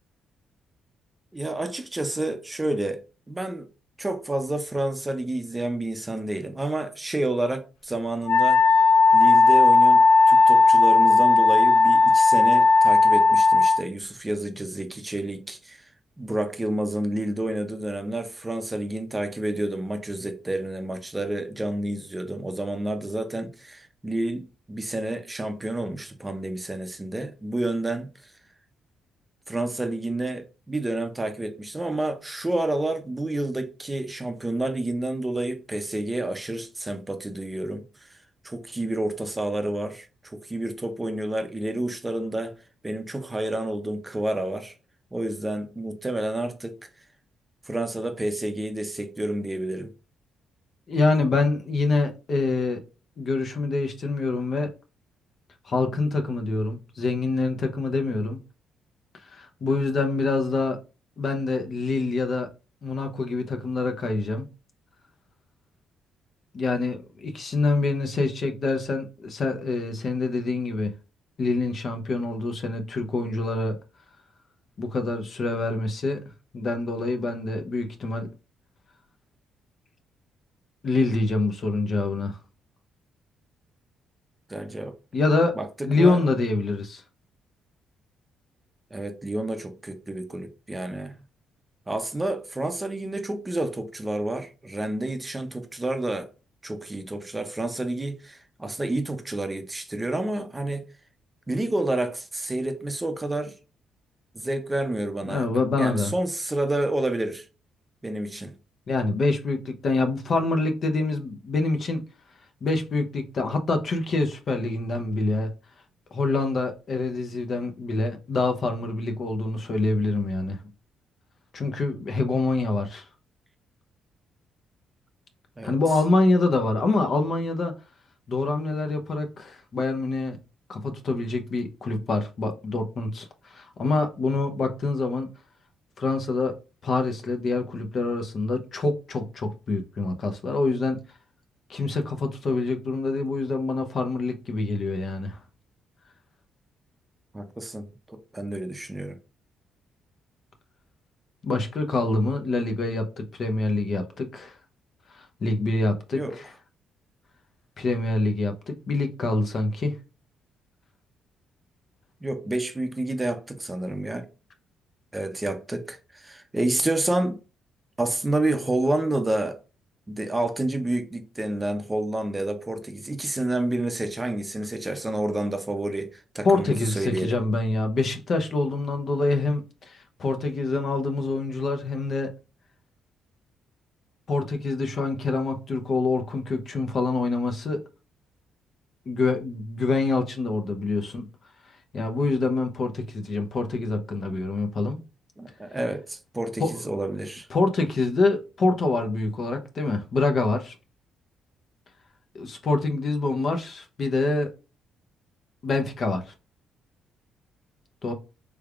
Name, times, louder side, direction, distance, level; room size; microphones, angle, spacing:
voice 1, 1.3-3.7 4.0-8.6 9.1-15.9 16.2-28.3 29.5-38.2 38.4-42.5 42.8-44.7 45.1-46.8 47.7-49.9 84.5-85.0 85.6-86.2 88.9-91.2 91.9-96.3 96.6-100.9 101.5-103.6 104.3-105.5 105.8-107.5 108.0-108.5 125.6-125.7 147.3-149.2 156.1-156.4 162.2-164.3 165.1-167.4 168.0-169.6 170.1-177.4 195.4-197.5, right 1 dB, 15° right, 0.5 m, -29 dB
Wind instrument woodwind instrument, 8.3-13.8, left 3 dB, 80° left, 0.8 m, -16 dB
voice 2, 50.9-52.8 53.2-54.7 55.7-58.4 59.3-60.8 61.2-62.5 62.8-64.5 66.5-70.9 71.4-73.8 74.8-76.2 76.5-78.3 80.8-82.4 85.1-85.6 85.8-87.0 105.3-106.1 108.9-112.0 112.6-115.5 116.1-120.6 121.5-123.0 125.6-127.7 128.3-130.4 130.7-135.3 136.0-136.6 136.8-141.0 141.7-145.4 151.4-154.5 155.1-156.4 157.8-159.9 176.4-182.3 184.3-187.8 189.1-191.3 191.9-195.0 196.6-196.7 197.5-200.8 202.3-204.5 205.6-206.3 208.0-208.1, left 3 dB, 50° left, 0.7 m, -26 dB
3.4 x 3.3 x 2.4 m
cardioid pair, 90°, 0 cm